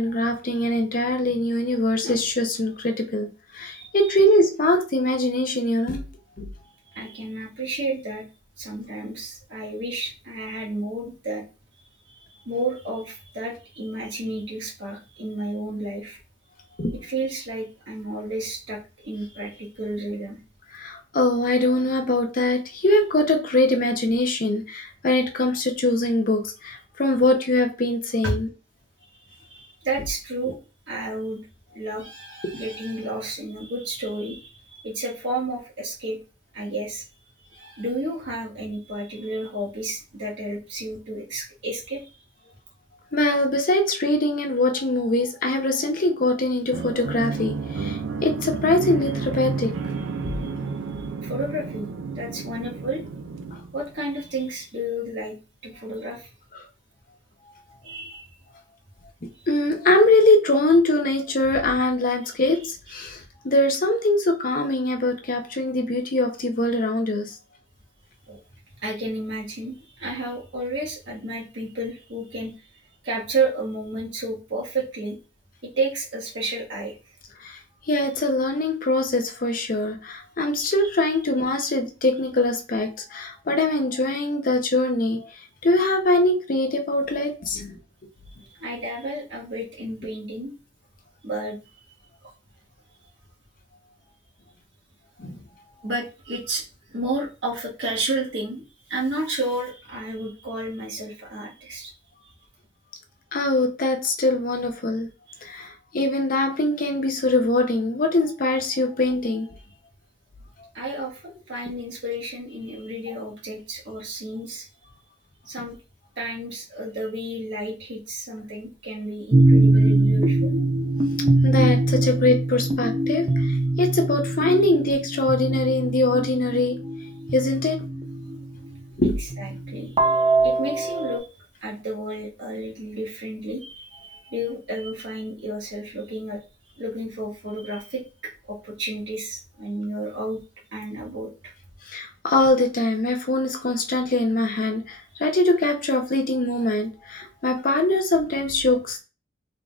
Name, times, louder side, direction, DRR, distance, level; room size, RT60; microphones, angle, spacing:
voice 1, 0.0-3.3 3.5-6.0 6.4-6.5 16.8-16.9 20.7-28.5 32.5-32.6 43.1-49.7 50.4-50.5 59.5-67.3 77.4-77.6 77.9-85.2 85.6-87.8 95.2-95.4 103.3-105.1 105.4-109.5 121.4-126.8 127.3-127.8 129.0-129.1 141.9-149.0, left 2 dB, 45° left, 4 dB, 0.6 m, -22 dB
voice 2, 3.7-4.2 6.9-8.3 8.6-11.4 12.3-16.2 16.9-18.8 19.0-20.4 28.2-28.3 29.3-30.5 30.9-31.4 31.7-36.2 36.5-37.0 37.5-42.1 49.9-50.5 51.0-53.0 53.7-55.3 55.6-56.3 57.8-58.2 68.3-68.4 68.8-72.5 73.0-75.2 75.6-76.9 88.6-90.5 91.2-91.6 92.2-92.3 95.8-101.9 110.7-114.7 115.4-115.8 116.2-120.5 129.0-131.3 131.6-136.4 136.8-140.4 140.7-141.5, right 2 dB, 65° right, -3 dB, 1.5 m, -31 dB
sound 1, 46.7-54.3, right 5 dB, 85° right, 0.4 m, -31 dB
sound 2, 119.3-128.5 129.3-131.2, right 2 dB, 30° right, 0.5 m, -22 dB
3.7 x 3.7 x 2.3 m, 0.32 s
head